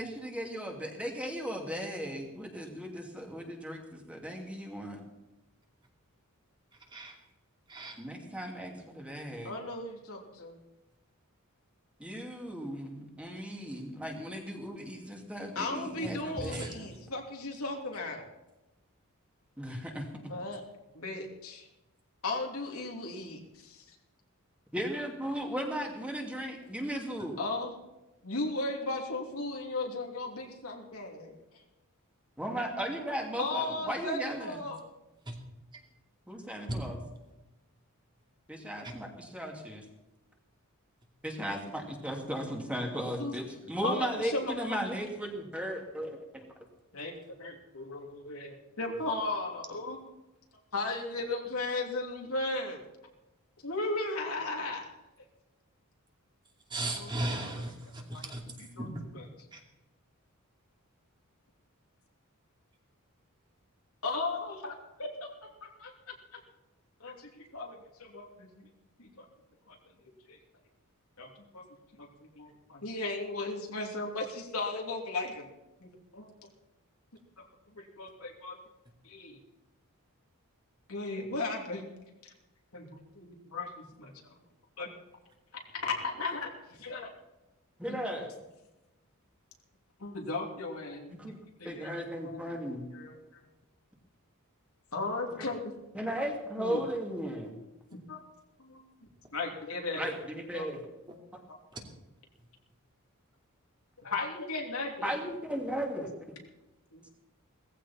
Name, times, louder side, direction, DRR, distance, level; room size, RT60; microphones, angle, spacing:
voice 1, 0.0-5.0 8.0-9.5 12.0-16.7 19.6-20.1 24.7-27.4 29.4-29.5 32.4-34.7 36.3-37.0 38.5-39.8 41.2-46.5 87.8-88.3 91.2-91.4 91.6-92.9 95.3-95.5 95.9-97.6 99.9-100.8 105.0-106.3, equal, 5° right, 0 dB, 2.7 m, -36 dB
voice 2, 7.7-8.0 16.0-16.9 35.3-35.4 36.7-36.8 38.8-38.9 56.7-59.1 59.5-59.6 101.1-101.2 101.7-101.8, right 1 dB, 20° right, 1 dB, 2.7 m, -37 dB
voice 3, 9.4-10.6 15.5-18.2 20.3-20.6 20.9-21.7 22.2-23.8 27.4-27.7 28.2-31.6 33.4-34.8 43.2-43.3 43.8-44.8 46.9-50.0 50.7-52.8 53.6-54.9 57.0-57.1 58.1-58.2 58.7-58.8 59.1-59.2 64.0-66.4 67.0-68.7 69.0-69.2 69.7-69.8 70.3-70.4 71.2-71.3 71.5-71.6 72.0-72.1 72.4-75.5 75.8-76.3 77.7-78.6 79.0-79.4 80.9-81.8 82.2-82.3 82.7-84.3 84.8-84.9 85.7-87.1 87.9-88.0 90.0-92.6 92.9-93.4 94.9-95.7 96.6-96.8 97.9-98.2 98.6-98.8 99.3-100.1 100.5-100.6 104.0-105.1 106.9-107.0, left 2 dB, 75° left, 1 dB, 3.1 m, -36 dB
18.5 x 15.0 x 4.4 m, 0.98 s
head